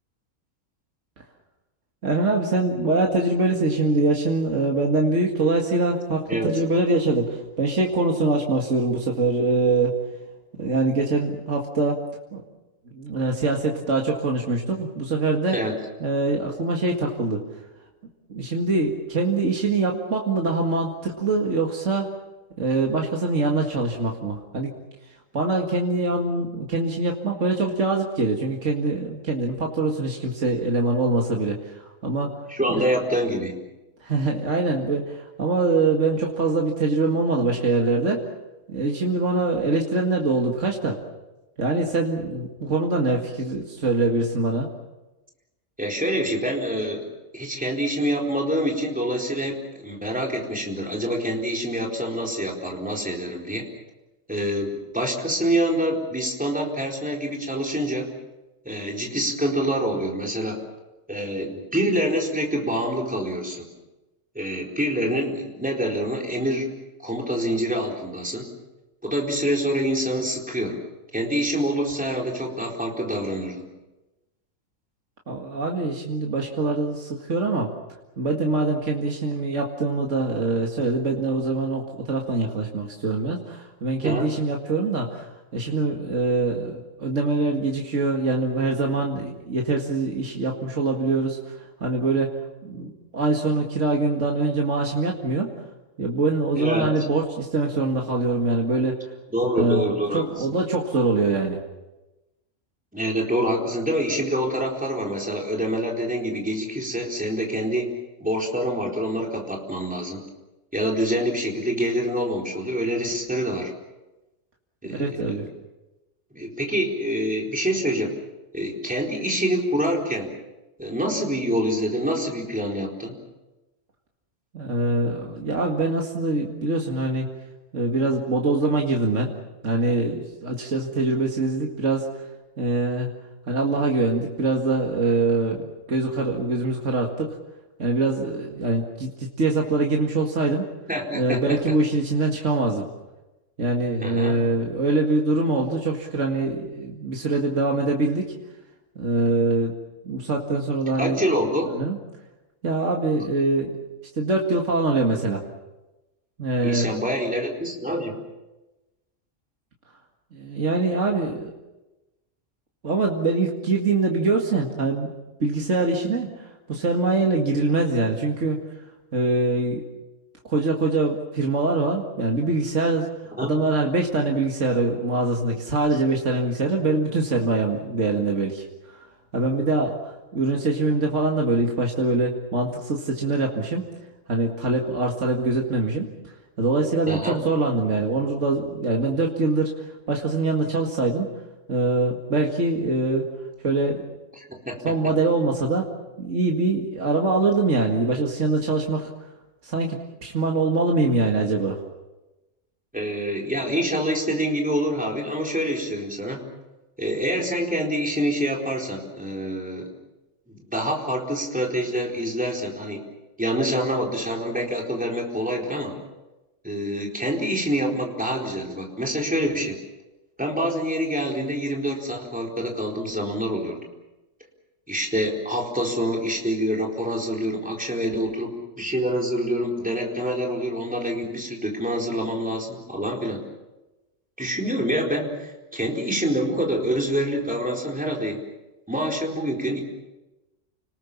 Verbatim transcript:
Erhan abi sen bayağı tecrübelisin şimdi. Yaşın e, benden büyük. Dolayısıyla farklı Evet. tecrübeler yaşadın. Ben şey konusunu açmak istiyorum bu sefer. E, yani geçen hafta e, siyaset daha çok konuşmuştuk. Bu sefer de Evet. e, aklıma şey takıldı. Şimdi kendi işini yapmak mı daha mantıklı yoksa e, başkasının yanına çalışmak mı? Hani bana kendi yan, kendi işini yapmak böyle çok cazip geliyor. Çünkü kendi kendinin patronusun hiç kimse eleman olmasa bile. Ama Şu anda yaptığın gibi. aynen. Be- Ama e, benim çok fazla bir tecrübem olmadı başka yerlerde. E, Şimdi bana eleştirenler de oldu birkaç da. Yani sen bu konuda ne fikir söyleyebilirsin bana? Ya şöyle bir şey, ben e, hiç kendi işimi yapmadığım için dolayısıyla hep merak etmişimdir. Acaba kendi işimi yapsam nasıl yaparım, nasıl ederim diye. E, Başkasının yanında bir standart personel gibi çalışınca e, ciddi sıkıntılar oluyor. Mesela e, birilerine sürekli bağımlı kalıyorsun. E, Birilerinin ne derler ona emir komuta zinciri altındasın. Bu da bir süre sonra insanı sıkıyor. Kendi işim olursa herhalde çok daha farklı davranırdım. A- Abi şimdi başkaları sıkıyor ama ben de madem kendi işimi yaptığımı da e, söyledi. Ben de o zaman o, o taraftan yaklaşmak istiyorum biraz. Ben kendi Aha. işimi yapıyorum da e, şimdi e, ödemeler gecikiyor. Yani her zaman yetersiz iş yapmış olabiliyoruz. Hani böyle ay sonu kira günden önce maaşım yatmıyor. Ya bu o zaman hani Evet. borç istemek zorunda kalıyorum yani böyle Doğru, doğru, e, doğru, çok o haklısın. da çok zor oluyor yani. Evet, doğru, haklısın değil mi? İşin bir de o tarafları var. Mesela ödemeler dediğin gibi gecikirse senin de kendi borçların vardır. Onları kapatman lazım. Ya da düzenli bir şekilde gelirin olmamış oluyor. Öyle riskleri de var. Evet abi. Ee, peki e, bir şey söyleyeceğim. E, kendi işini kurarken e, nasıl bir yol izledin? Nasıl bir plan yaptın? Ee, Ya abi ben aslında biliyorsun hani e, biraz bodozlama girdim ben. Yani açıkçası tecrübesizlik biraz e, hani Allah'a güvendik. Biraz da e, gözü kara, gözümüzü kararttık. Yani biraz e, yani cid- ciddi hesaplara girmiş olsaydım e, belki bu işin içinden çıkamazdım. Yani Hı e, hı. öyle bir durum oldu. Çok şükür hani bir süredir devam edebildik. E, Bu saatten sonra da hani Kaç yıl oldu? öyle. Ya abi e, işte dört yıl falan oluyor mesela. İyi, E, sen bayağı ilerletmişsin abicim. Yani abi ama ben ilk girdiğimde bir görsen hani bilgisayar işine bu sermayeyle girilmez yani. Çünkü e, koca koca firmalar var. Yani bir bilgisayar Hı? adamlar hani beş tane bilgisayarı mağazasındaki sadece beş tane bilgisayarı benim bütün sermayem değerinde belki. Ha ben bir daha ürün seçimimde falan da böyle ilk başta böyle mantıksız seçimler yapmışım. Hani talep arz talep gözetmemişim. Dolayısıyla ben çok Hı. zorlandım yani. Onu da yani ben dört yıldır başkasının yanında çalışsaydım e, belki e, şöyle son model olmasa da iyi bir araba alırdım yani. Başkasının yanında çalışmak sanki pişman olmalı mıyım yani acaba? Ee, Ya inşallah istediğin gibi olur abi, ama şöyle söyleyeyim sana. Ee, eğer sen kendi işini şey yaparsan, e, daha farklı stratejiler izlersen, hani yanlış anlama, dışarıdan belki akıl vermek kolaydır ama e, kendi işini yapmak daha güzeldir. Bak mesela şöyle bir şey. Ben bazen yeri geldiğinde yirmi dört saat fabrikada kaldığım zamanlar oluyordu. İşte hafta sonu işle ilgili rapor hazırlıyorum. Akşam evde oturup bir şeyler hazırlıyorum. Denetlemeler oluyor. Onlarla ilgili bir sürü doküman hazırlamam lazım falan filan. Düşünüyorum ya, ben kendi işimde bu kadar özverili davransam herhalde maaşım bugünkü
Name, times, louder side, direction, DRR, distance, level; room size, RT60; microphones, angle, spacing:
voice 1, 2.0-9.9 10.6-12.0 12.3-12.4 12.9-15.6 16.0-17.4 18.3-22.1 22.6-24.7 25.3-32.3 32.7-32.8 34.0-38.2 38.7-41.0 41.6-44.7 75.3-77.7 78.2-92.3 92.6-95.5 96.0-99.1 99.6-101.6 114.8-115.5 124.5-127.3 127.7-129.3 129.6-132.1 132.6-133.1 133.5-137.3 137.8-140.7 141.1-142.9 143.6-148.3 149.0-149.7 150.0-151.2 151.7-152.0 152.6-153.7 154.2-155.4 156.4-156.9 160.3-161.5 162.8-165.1 165.4-168.6 169.1-169.8 170.4-178.6 178.9-179.0 179.3-183.8 184.3-186.1 186.6-191.3 191.7-193.3 193.6-194.0 194.8-195.9 196.2-199.1 199.6-201.8, right 3 dB, 70° right, 0 dB, 2.4 m, -23 dB
voice 2, 32.5-33.6 45.8-47.1 47.3-53.7 54.3-58.1 58.6-60.6 61.1-63.7 64.3-66.7 67.0-68.5 69.0-70.8 71.1-73.6 84.0-84.3 96.6-96.9 99.3-100.2 102.9-107.9 108.2-110.2 110.7-113.7 114.8-115.4 116.3-118.1 118.5-120.3 120.8-123.2 140.9-141.4 144.0-144.4 151.0-151.7 156.6-158.1 173.4-173.5 187.1-187.4 194.4-194.8 202.9-206.4 207.0-209.9 210.5-213.0 213.4-215.9 216.6-219.8 220.4-223.8 224.9-233.4 234.4-238.4 238.9-239.8, equal, 5° right, -1 dB, 4.3 m, -26 dB
29.5 x 20.5 x 7.3 m, 1.0 s
omnidirectional pair, 1.3 m